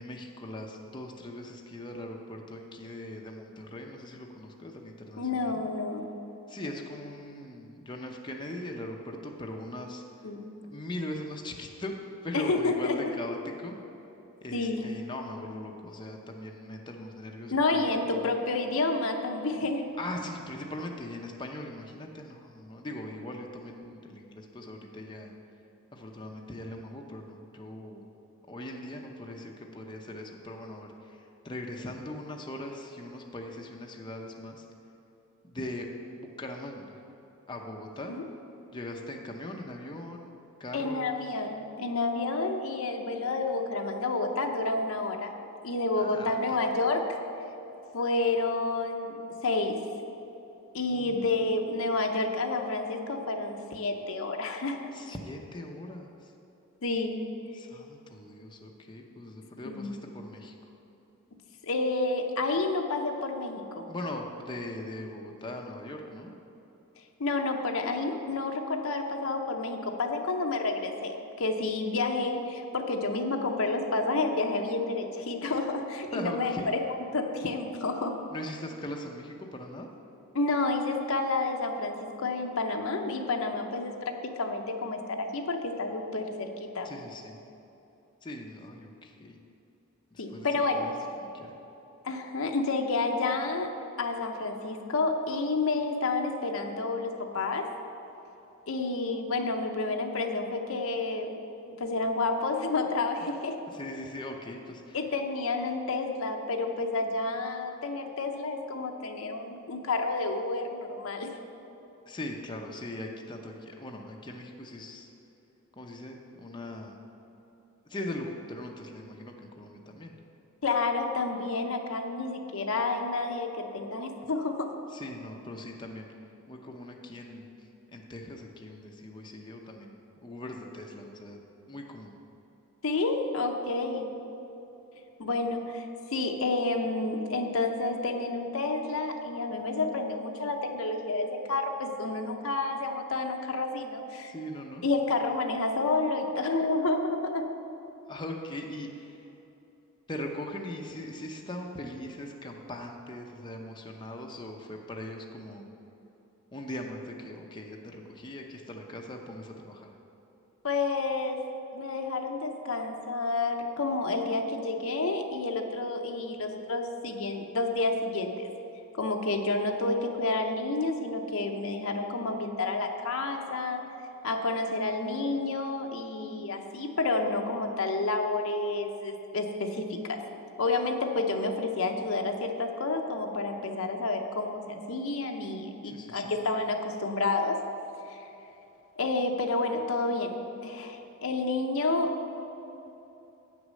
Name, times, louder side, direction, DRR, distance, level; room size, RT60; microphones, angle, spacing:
voice 1, 0.0-5.6 6.5-10.0 10.7-11.9 12.2-13.8 14.4-18.3 19.9-25.3 25.9-28.1 28.5-34.7 35.4-35.9 36.4-37.0 37.5-38.1 38.7-41.2 46.0-46.7 50.9-51.3 54.9-56.3 57.5-60.6 63.9-66.3 76.1-76.7 78.3-79.9 86.8-87.4 88.2-89.4 90.1-91.5 103.7-105.0 112.1-115.1 115.7-117.0 117.9-120.2 124.9-126.1 126.5-130.0 130.2-131.4 131.7-132.2 144.3-144.8 148.0-149.3 150.1-155.7 156.5-159.9 185.8-186.3, left 1 dB, 20° left, 1 dB, 0.7 m, -40 dB
voice 2, 5.2-6.1 10.2-10.4 12.3-13.0 14.5-14.9 17.5-19.9 38.1-38.2 40.7-45.3 45.6-47.2 47.9-49.1 49.4-49.8 50.7-54.9 56.8-57.3 59.6-59.9 61.6-63.8 67.2-76.5 77.1-78.2 80.3-86.9 90.2-90.9 92.0-93.7 94.0-97.7 98.7-101.4 101.8-103.6 104.9-111.3 120.6-124.7 132.8-134.1 135.2-144.3 144.8-147.5 160.6-161.4 161.7-168.5 169.0-173.8 174.2-180.2 180.6-187.6 188.1-188.3 189.0-192.3, left 3 dB, 70° left, 4 dB, 0.7 m, -30 dB
8.4 x 6.3 x 6.3 m, 3.0 s
head